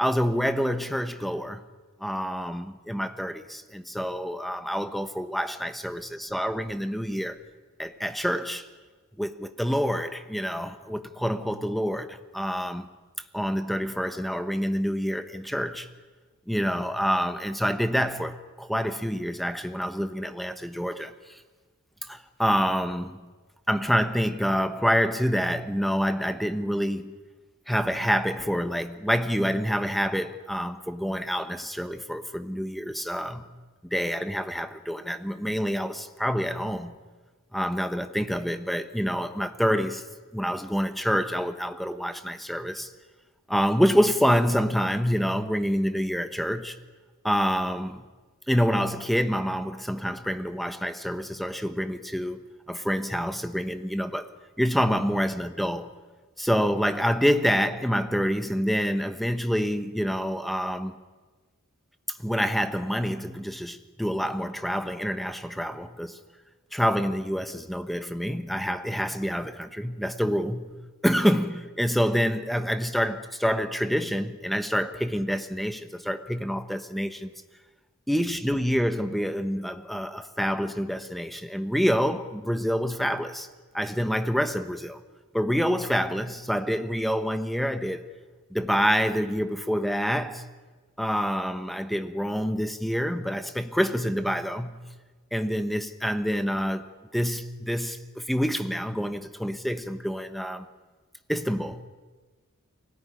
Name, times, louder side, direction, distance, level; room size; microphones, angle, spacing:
voice 1, 0.0-1.6 2.0-7.4 7.8-8.7 9.2-12.9 13.3-15.9 16.5-21.4 22.1-23.3 23.7-27.2 27.7-33.5 33.8-37.0 37.5-40.0 40.3-42.9 43.5-46.8 47.2-48.1 48.5-52.4 52.7-54.3 54.6-56.0 56.4-61.0 62.2-66.2 66.7-77.3 78.1-83.5 83.7-85.0 85.3-88.1 88.5-90.5 91.0-94.9 95.3-100.7 101.3-101.9, equal, ahead, 1.0 m, -27 dB
24.0 x 18.0 x 9.9 m
head